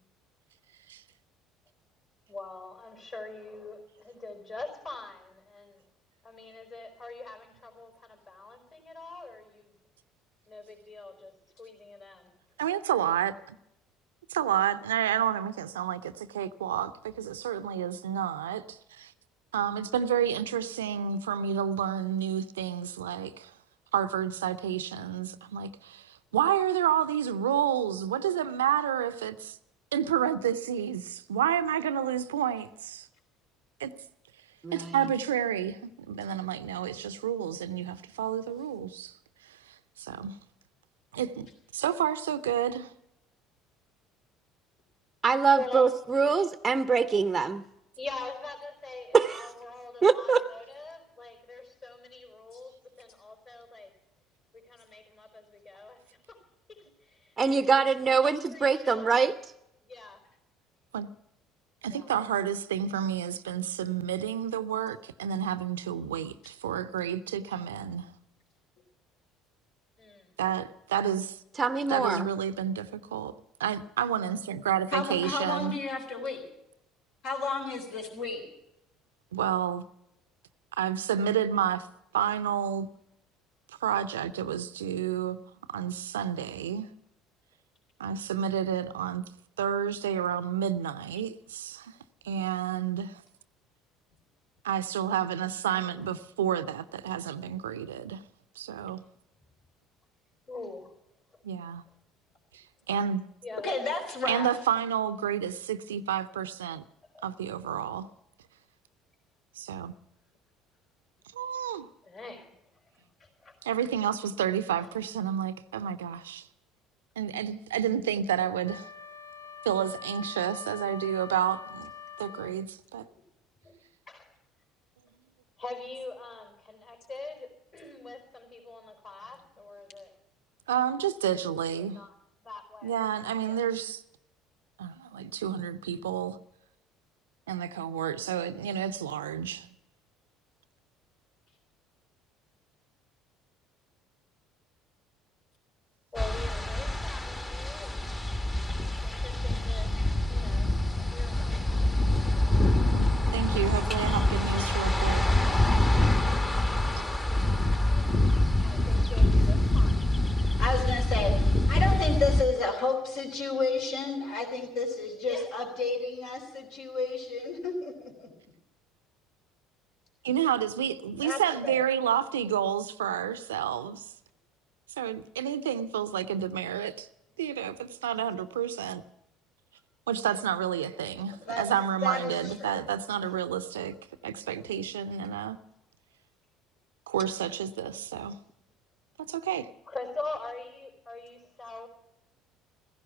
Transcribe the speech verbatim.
Well, I'm sure you did just fine. And I mean, is it, are you having trouble kind of balancing it all, or are you no big deal just squeezing it in? I mean, it's a lot. It's a lot. And I, I don't want to make it sound like it's a cakewalk, because it certainly is not. Um, it's been very interesting for me to learn new things like Harvard citations. I'm like, why are there all these rules? What does it matter if it's in parentheses? Why am I going to lose points? It's right. It's arbitrary. And then I'm like, no, it's just rules, and you have to follow the rules. So, it so far so good. I love both rules and breaking them. Yeah, I was about to say, in our world of automotive, like, there's so many rules, but then also, like, we kind of make them up as we go. And you got to know when to break them, right? Yeah. I think the hardest thing for me has been submitting the work and then having to wait for a grade to come in. That that is tell me more. That has really been difficult. I, I want instant gratification. How, how long do you have to wait? How long is this wait? Well, I've submitted my final project. It was due on Sunday. I submitted it on Thursday around midnight, and I still have an assignment before that that hasn't been graded. So, oh. yeah. And okay, that's right. And the final grade is sixty-five percent of the overall. So, oh. Everything else was thirty-five percent. I'm like, oh my gosh. And I, I didn't think that I would feel as anxious as I do about the grades, but. Have you um, connected with some people in the class, or is it? Um, just digitally. Not that way. Yeah, I mean, there's, I don't know, like two hundred people in the cohort, so it, you know, it's large. Situation. I think this is just updating us situation. You know how it is. We we That's set right. very lofty goals for ourselves. So anything feels like a demerit, you know, if it's not one hundred percent. Which that's not really a thing, that's, as I'm reminded that, that that's not a realistic expectation in a course such as this. So that's okay. Crystal, are you are you self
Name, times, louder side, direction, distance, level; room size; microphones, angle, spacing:
voice 1, 2.3-5.8 6.2-9.7 10.5-12.3 45.5-45.9 48.0-53.9 54.5-56.4 56.7-59.1 59.8-60.2 61.9-62.1 70.0-70.3 95.8-96.1 100.5-100.9 103.4-103.7 107.1-107.2 112.1-113.6 114.8-114.9 123.6-123.8 124.1-124.4 125.6-130.2 131.8-132.1 132.4-133.0 133.4-133.7 146.1-148.2 148.5-150.0 150.3-151.9 157.8-158.1 158.5-160.1 165.2-165.5 189.9-191.9, left 3 dB, 35° left, 4.5 m, -43 dB
voice 2, 12.6-13.6 14.3-19.1 19.5-23.5 23.9-29.6 29.9-33.1 33.8-33.9 34.7-39.1 39.4-40.4 41.1-41.5 41.7-42.9 60.9-61.1 61.8-68.1 70.4-71.4 71.9-73.3 73.6-75.8 79.3-79.8 80.8-81.9 82.1-82.9 83.8-85.4 85.7-86.9 88.0-89.2 89.6-91.9 92.2-93.2 94.6-98.2 98.6-99.0 101.4-101.8 102.5-103.3 104.3-106.8 107.2-108.1 109.6-109.9 111.3-111.9 113.6-116.5 117.2-118.9 119.6-121.9 122.2-123.0 130.7-132.0 132.8-134.0 134.8-136.4 137.5-139.7 152.9-153.1 153.3-155.2 170.2-174.1 175.0-177.1 177.4-179.0 180.1-183.9 184.2-185.6 187.1-188.4 189.3-189.7, right 9 dB, 80° right, 0.5 m, -30 dB
voice 3, 34.6-34.9 45.2-47.6 49.1-49.5 50.0-50.4 57.4-59.3 71.6-72.3, right 5 dB, 25° right, 0.6 m, -24 dB
voice 4, 74.9-76.4 77.2-78.5 103.6-104.5 160.6-168.3 171.2-171.8 181.4-181.6 182.0-182.9, left 3 dB, 60° left, 3.3 m, -31 dB
Wind instrument woodwind instrument, 118.6-122.6, left 7 dB, 85° left, 0.8 m, -44 dB
sound 1, 146.2-162.4, left 1 dB, 20° left, 1.4 m, -25 dB
15.5 x 15.5 x 5.8 m
figure-of-eight pair, 60°, 0 cm